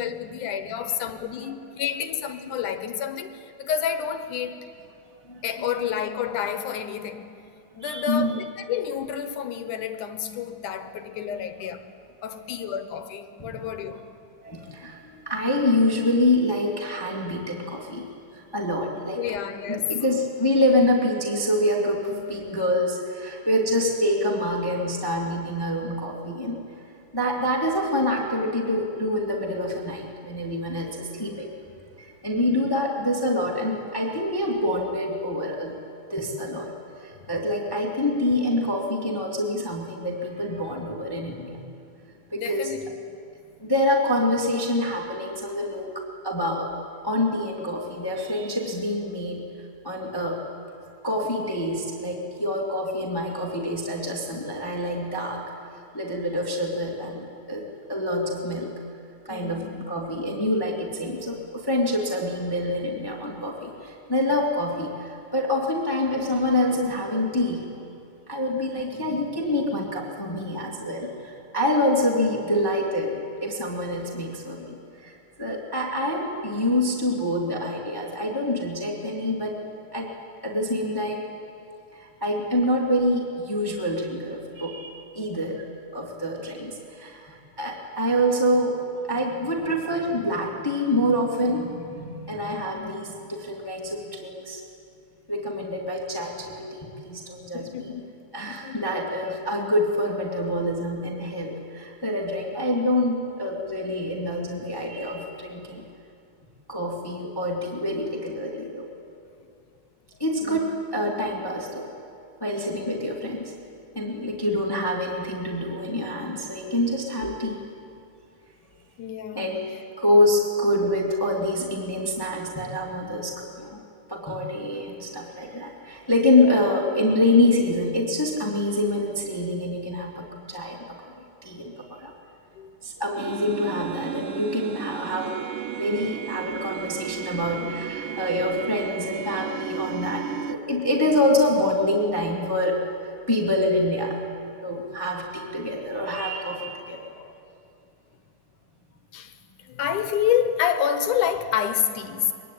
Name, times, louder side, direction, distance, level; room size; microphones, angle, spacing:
voice 1, 0.0-4.7 5.4-7.3 7.7-11.9 12.2-14.0 19.2-20.0 22.1-22.7 37.2-37.3 42.3-42.9 59.3-59.7 68.9-69.1 92.7-92.9 97.5-98.1 98.5-98.8 110.4-110.6 119.0-119.6 126.4-126.6 132.6-132.8 147.1-147.3 149.1-149.4 149.6-152.3, left 9 dB, 70° left, 2.6 m, -29 dB
voice 2, 7.8-8.3 13.4-14.0 14.4-19.2 19.7-26.6 27.1-31.5 32.0-35.8 36.1-36.7 37.0-41.6 42.3-42.7 43.6-46.7 47.0-49.4 49.8-50.4 51.0-55.4 55.9-58.7 59.2-67.6 68.3-79.6 79.9-80.1 80.4-81.3 81.9-85.6 85.9-94.6 95.3-97.9 98.3-105.8 106.7-108.9 110.2-111.9 112.4-113.5 113.9-117.6 119.4-119.6 120.0-123.8 124.1-132.1 132.8-135.4 135.7-144.2 144.6-147.1, left 1 dB, 10° left, 2.3 m, -26 dB
sound 1, 133.2-140.6, right 10 dB, 85° right, 2.4 m, -34 dB
24.5 x 23.0 x 9.5 m
omnidirectional pair, 3.7 m